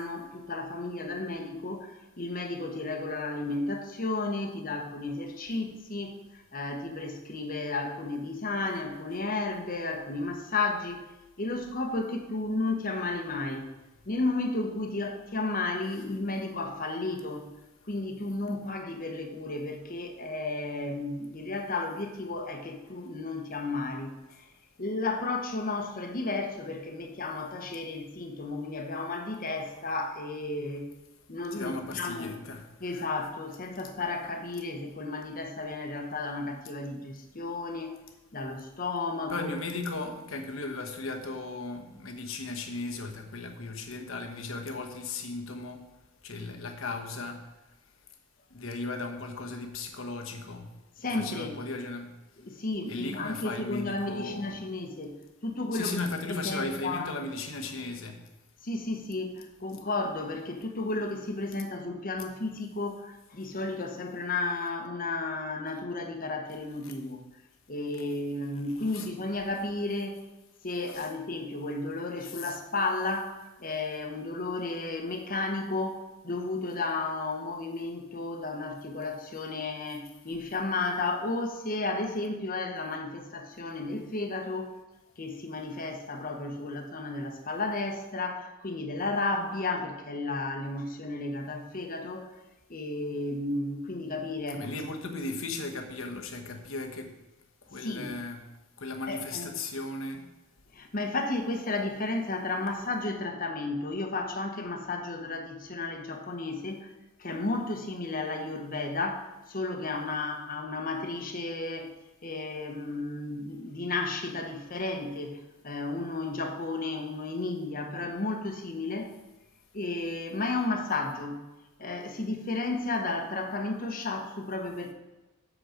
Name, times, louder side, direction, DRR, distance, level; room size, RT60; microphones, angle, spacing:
voice 1, 0.0-11.0 11.4-13.7 14.1-17.5 17.9-24.1 24.8-30.9 31.3-32.4 32.8-38.0 38.3-39.5 51.0-51.6 52.4-55.1 55.4-56.0 56.3-57.2 58.6-67.2 67.7-70.3 70.6-84.7 85.2-92.3 92.7-94.8 97.8-98.1 99.1-99.6 100.7-106.9 107.2-111.9 112.2-119.1 119.7-121.4 121.8-124.9, left 2 dB, 40° left, 5 dB, 1.1 m, -33 dB
voice 2, 31.5-33.1 33.7-33.8 39.3-45.8 46.2-47.4 48.5-50.7 51.0-52.1 52.8-54.6 55.7-58.2 66.8-66.9 68.9-69.1 70.8-71.1 72.2-72.6 94.5-97.1 97.7-98.4 98.8-100.2, left 3 dB, 75° left, 3 dB, 1.2 m, -36 dB
8.0 x 7.2 x 5.1 m, 1.1 s
head